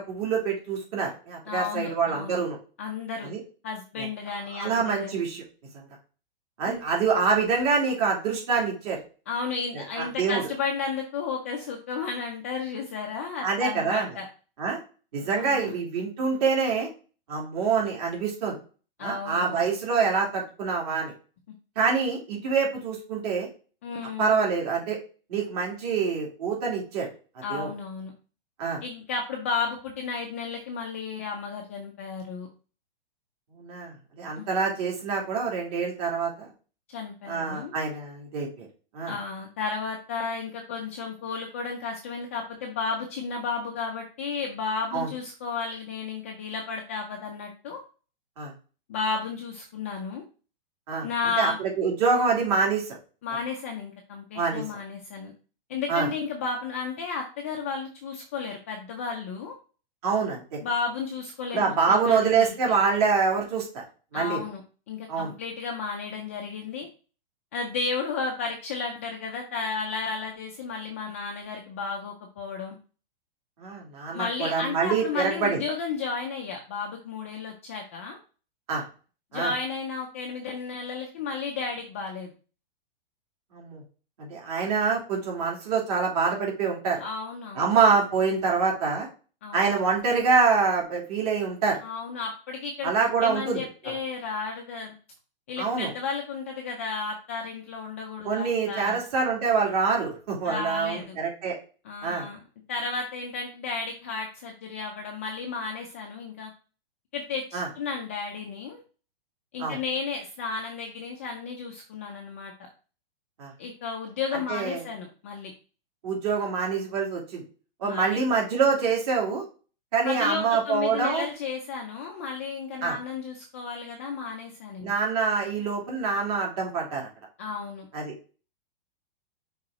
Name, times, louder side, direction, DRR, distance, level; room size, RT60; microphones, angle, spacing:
voice 1, 0.0-2.6 3.2-3.4 4.0-4.1 4.5-5.4 5.7-5.9 6.6-9.0 9.7-10.4 13.4-14.1 14.6-14.8 15.1-16.9 17.3-18.6 19.0-21.1 21.8-23.5 24.2-25.0 25.3-27.1 27.5-27.7 28.6-28.8 33.5-36.5 37.3-38.7 38.9-39.1 44.9-45.1 48.4-48.5 50.9-51.1 51.4-53.0 54.3-54.6 55.9-56.1 60.0-60.6 61.5-63.8 64.1-64.4 65.1-65.3 73.6-75.6 78.7-78.8 79.3-79.5 83.5-83.8 84.2-87.0 87.6-89.1 89.5-91.8 92.8-93.6 93.9-94.0 95.6-95.9 98.2-101.6 102.0-102.3 107.5-107.7 109.6-109.8 113.4-113.5 114.5-114.8 116.0-117.4 117.8-119.4 119.9-121.3 122.8-123.0 124.8-127.1 127.9-128.1, right 5 dB, 40° right, -1 dB, 2.9 m, -26 dB
voice 2, 1.5-2.4 2.8-3.3 3.6-5.2 6.7-6.8 9.3-14.3 15.3-15.7 19.0-19.7 23.8-24.3 27.4-28.1 28.8-32.5 34.4-34.5 36.9-37.7 39.1-47.8 48.9-50.2 51.0-51.6 53.2-55.3 55.7-59.5 60.6-62.5 64.1-64.6 64.9-66.9 67.5-72.8 74.1-78.2 79.3-82.3 87.0-87.7 89.4-89.8 91.8-92.9 93.2-94.9 95.5-99.0 100.4-101.2 101.8-102.4 102.7-106.5 107.1-108.8 109.5-112.5 113.6-115.5 117.8-118.2 120.0-124.9 127.4-127.9, left 5 dB, 15° left, 1 dB, 0.3 m, -33 dB
5.7 x 3.8 x 4.8 m, 0.37 s
hypercardioid pair, 170°, 29 cm